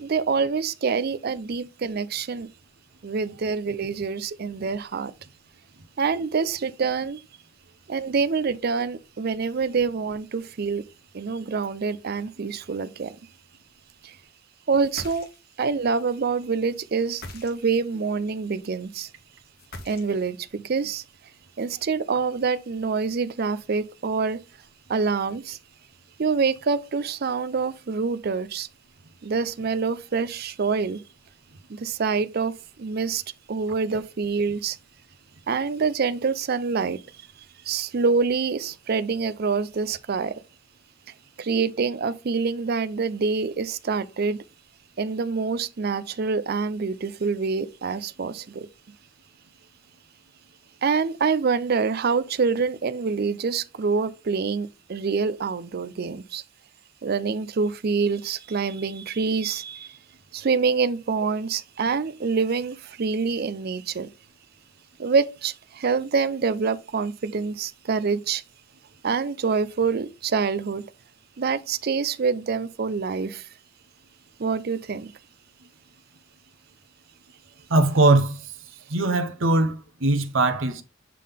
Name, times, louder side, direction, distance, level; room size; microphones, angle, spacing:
voice 1, 0.0-2.5 3.0-5.1 6.0-7.2 7.9-10.8 11.1-13.1 14.0-14.1 14.7-15.3 15.6-19.1 19.9-21.0 21.6-24.4 24.9-25.6 26.2-28.7 29.2-31.0 31.7-33.2 33.5-34.8 35.5-37.0 37.7-40.3 41.4-44.4 45.0-48.7 50.8-56.4 57.0-60.0 60.3-64.1 65.0-68.4 69.0-70.8 71.4-73.5 74.4-75.1, right 5 dB, 50° right, 0.5 m, -26 dB
sound 1, 14.8-15.7 17.1-17.9 19.6-20.4, left 2 dB, 55° left, 1.0 m, -42 dB
voice 2, 77.7-78.5 78.9-80.8, right 2 dB, 75° right, 0.9 m, -21 dB
8.4 x 3.8 x 3.5 m
head